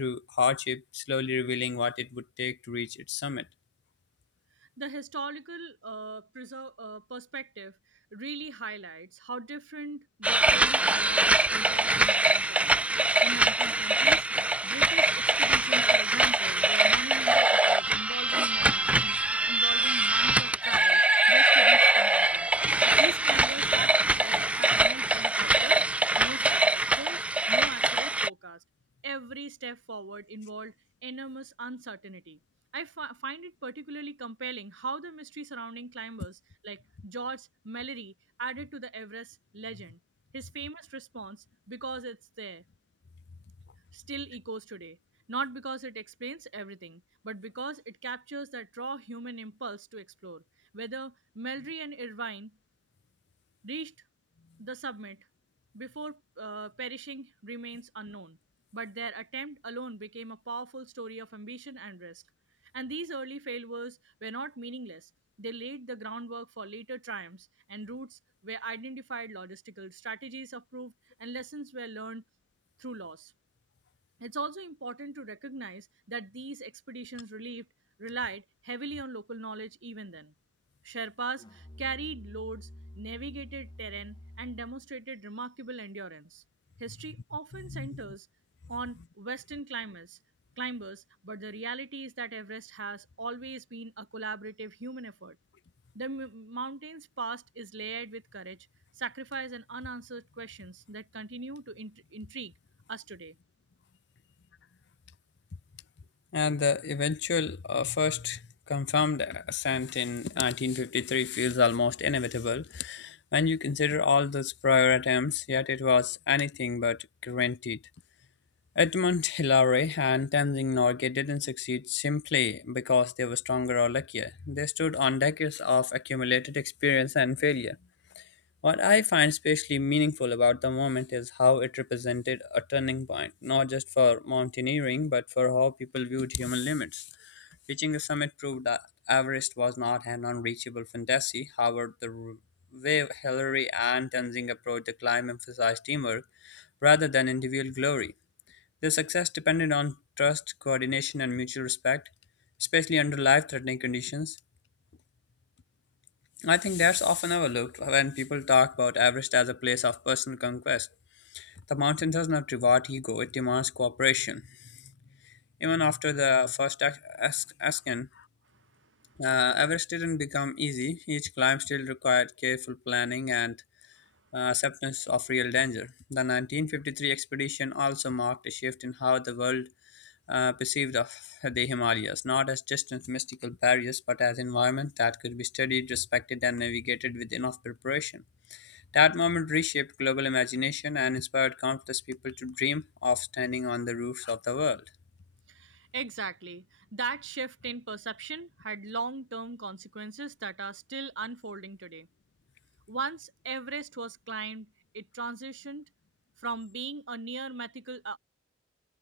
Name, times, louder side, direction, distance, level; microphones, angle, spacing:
voice 1, 0.0-3.5 87.7-87.9 106.3-108.4 108.7-117.8 118.8-127.8 128.2-128.3 128.6-137.0 137.4-138.8 139.1-142.4 142.7-148.1 148.8-152.0 152.7-154.4 156.4-160.9 161.3-164.4 165.6-168.1 169.2-173.6 174.3-179.7 180.3-188.2 188.5-194.8, left 6 dB, 65° left, 0.6 m, -27 dB
voice 2, 4.8-12.9 13.2-22.5 22.7-25.8 26.2-28.6 29.0-30.7 31.0-32.4 32.7-38.1 38.4-40.0 40.3-42.6 43.9-45.0 45.3-50.4 50.7-52.6 53.6-53.9 54.6-55.2 55.7-58.4 58.7-62.2 62.7-65.1 65.4-70.9 71.2-72.2 72.8-73.3 74.2-77.7 78.0-80.3 80.8-82.7 82.9-86.4 86.8-88.3 88.7-90.2 90.6-95.4 95.9-98.6 99.0-102.5 102.9-103.4 195.5-202.1 202.9-205.9 206.4-208.2, right 4 dB, 90° right, 3.0 m, -39 dB
sound 1, 10.2-28.3, right 2 dB, 5° right, 0.6 m, -23 dB
Musical instrument, 81.4-84.9, left 1 dB, 25° left, 1.1 m, -48 dB
head